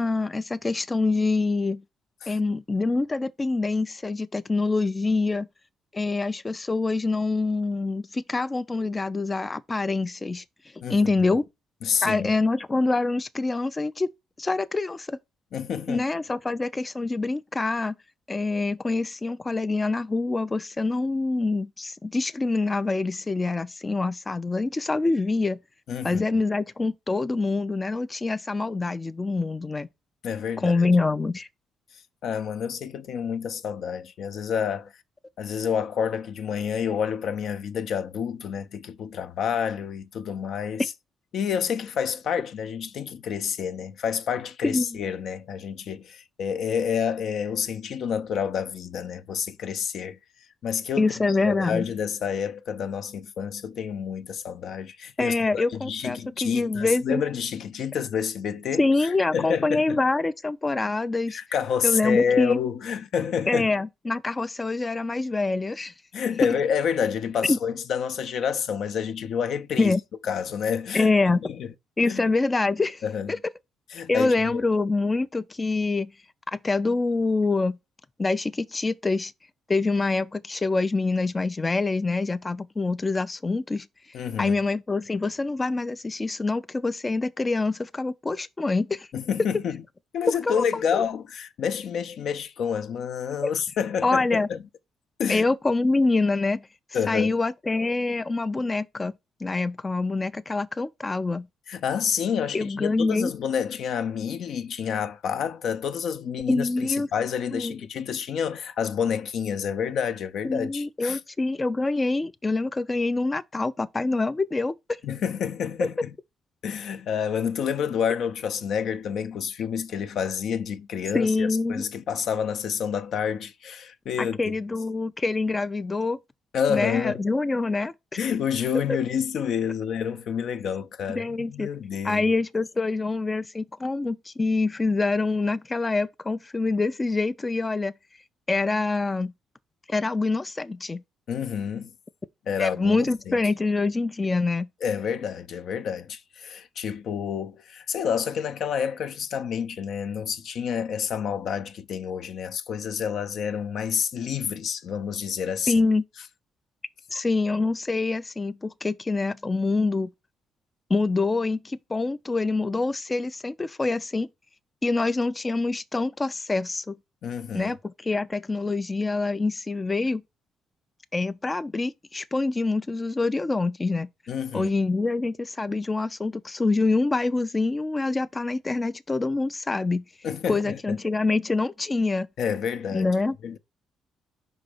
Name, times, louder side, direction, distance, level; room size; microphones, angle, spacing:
voice 1, 0.0-1.8 2.3-5.5 5.9-10.4 10.7-11.5 12.0-14.1 14.4-15.2 15.9-17.9 18.3-25.6 26.0-29.9 30.6-31.5 44.6-45.0 51.0-51.9 55.2-57.2 58.8-61.4 61.8-62.6 63.5-65.9 67.5-67.6 69.8-70.0 70.9-71.4 72.0-73.4 74.1-76.1 76.5-77.8 78.2-79.3 79.7-89.1 90.4-91.0 93.4-93.5 94.0-94.5 95.3-96.6 97.1-99.1 99.4-101.5 102.5-103.3 106.5-107.1 107.5-107.8 110.4-115.0 115.8-115.9 121.1-121.8 124.2-126.2 126.7-127.9 128.9-129.0 131.2-131.7 132.0-137.9 138.5-139.3 139.9-141.0 142.6-144.7 155.7-156.0 157.1-160.1 160.9-164.3 164.8-167.0 167.5-170.2 171.1-174.1 174.5-180.0 180.5-182.3 182.9-183.4, left 3 dB, 25° left, 0.3 m, -25 dB
voice 2, 11.8-12.3 15.5-16.0 25.9-26.2 30.2-30.9 32.2-34.9 35.4-40.9 41.3-50.2 50.6-51.1 51.5-60.0 61.3-63.7 66.1-69.9 70.2-71.7 72.0-72.2 73.0-73.3 73.9-74.6 84.1-84.6 89.1-89.8 90.1-94.6 95.2-95.5 96.9-97.3 101.7-111.2 115.0-116.1 116.6-124.5 126.5-127.2 128.2-132.2 141.3-141.9 142.5-143.4 144.8-155.7 167.2-167.7 174.3-174.7 180.2-181.0 182.4-183.1 183.4-183.6, left 7 dB, 70° left, 0.6 m, -29 dB
5.3 x 3.9 x 4.9 m
cardioid pair, 90°, 0 cm